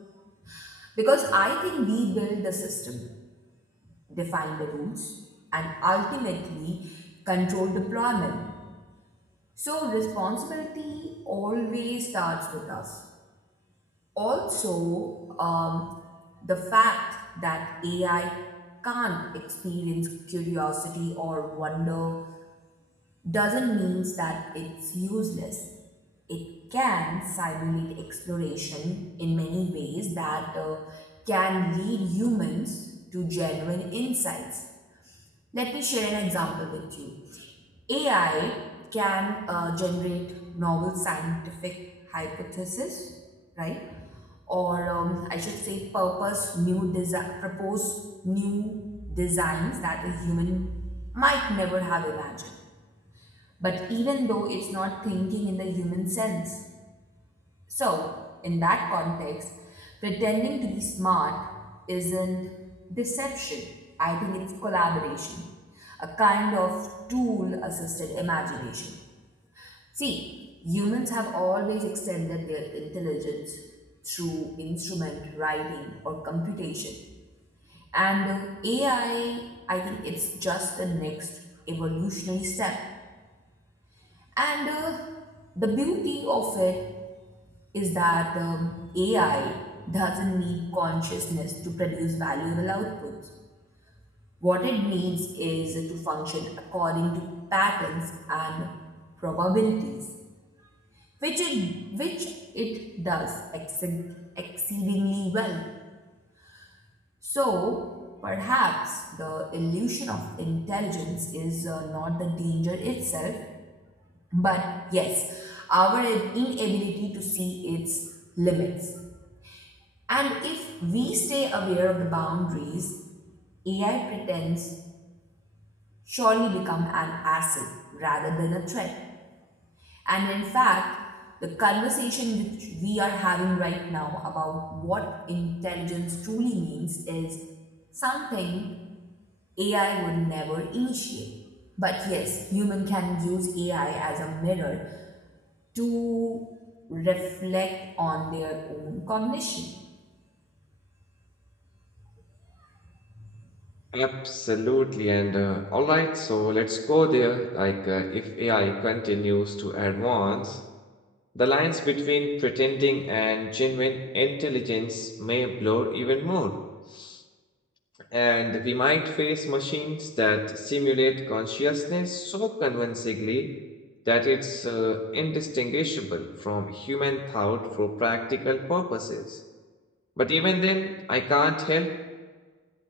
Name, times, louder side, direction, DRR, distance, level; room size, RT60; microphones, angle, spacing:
voice 1, 0.5-3.1 4.1-5.1 5.5-8.5 9.6-13.0 14.2-15.9 16.4-18.4 18.8-22.3 23.2-25.6 26.3-26.4 26.7-34.6 35.0-35.2 35.5-37.5 37.9-38.6 38.9-41.8 42.1-43.1 43.6-44.0 44.5-48.0 48.2-48.8 49.1-50.7 51.1-52.5 53.2-53.3 53.6-56.6 57.7-58.1 58.4-61.5 61.9-62.6 62.9-63.7 64.0-65.4 65.7-69.0 69.5-70.3 70.6-73.6 74.0-77.0 77.7-81.3 81.7-82.8 84.4-85.1 85.5-86.9 87.7-93.2 94.4-98.7 99.2-100.0 101.2-104.0 104.3-105.7 106.4-106.7 107.2-107.9 108.2-113.4 114.3-118.0 118.4-118.9 119.4-119.7 120.1-122.9 123.6-124.7 126.1-129.0 129.8-131.0 131.4-137.4 138.0-138.7 139.6-141.3 141.8-145.1 145.7-146.4 146.9-149.8, equal, 15° right, 1 dB, 1.6 m, -28 dB
voice 2, 153.9-160.6 161.3-166.6 166.9-167.2 168.1-173.5 174.1-179.4 180.2-182.0, left 1 dB, 25° left, 2 dB, 1.1 m, -25 dB
14.5 x 11.5 x 8.6 m, 1.4 s
head